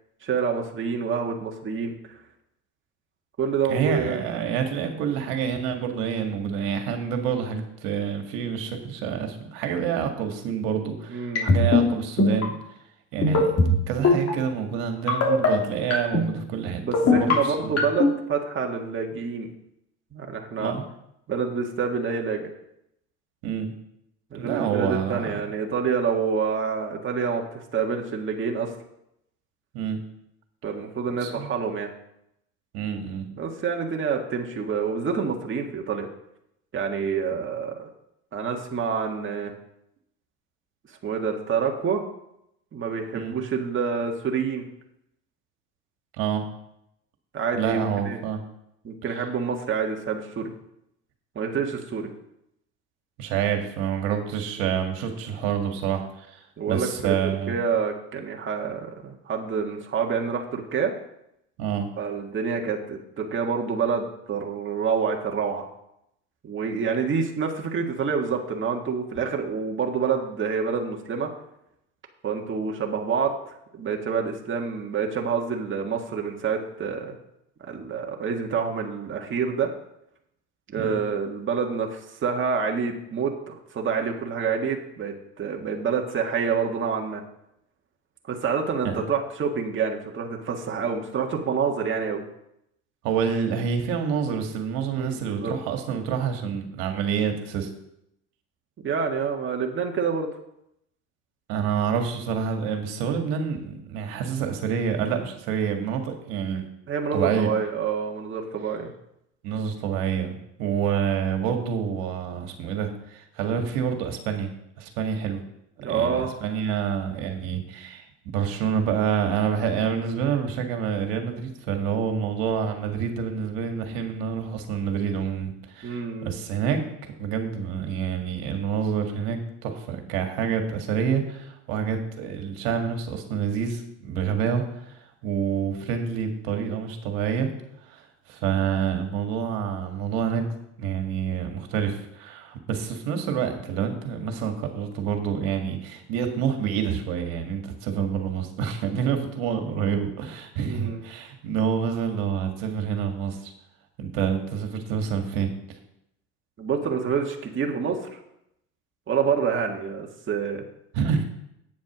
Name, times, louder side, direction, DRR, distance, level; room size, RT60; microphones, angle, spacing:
voice 1, 0.2-2.0 3.4-4.2 11.1-11.5 16.8-19.5 20.1-20.7 21.3-22.5 24.3-28.7 30.6-31.9 33.4-36.1 36.7-37.9 38.3-39.5 41.0-42.0 42.7-44.7 47.3-48.2 48.8-50.5 51.4-52.1 56.6-57.2 57.5-60.9 62.0-65.7 66.4-71.3 72.2-77.1 77.6-79.7 80.7-87.2 88.3-92.2 95.0-95.5 98.8-100.3 106.9-108.9 115.8-116.3 125.8-126.3 150.7-151.0 156.6-158.2 159.1-160.6, right 6 dB, 30° right, 2 dB, 1.8 m, -27 dB
voice 2, 3.7-12.5 13.1-13.5 13.9-17.8 20.6-20.8 23.4-23.7 24.3-25.3 29.7-30.0 31.2-31.5 32.7-33.3 43.1-43.3 46.2-46.4 47.5-48.4 53.2-57.5 61.6-61.9 80.8-81.0 88.8-89.0 93.0-97.7 101.5-106.6 107.1-107.5 109.4-114.5 114.8-115.4 115.9-126.8 127.2-134.9 135.2-137.5 137.9-138.0 138.3-140.5 140.8-153.5 154.0-155.5 160.9-161.2, right 7 dB, 70° right, 4 dB, 2.0 m, -27 dB
sound 1, 11.4-11.8 12.2-12.5 13.2-13.7 14.0-14.3 15.1-15.5 15.9-16.3 16.9-17.3 17.8-18.1, left 4 dB, 40° left, 3.2 m, -18 dB
9.0 x 7.3 x 6.1 m, 0.79 s
hypercardioid pair, 85°, 37 cm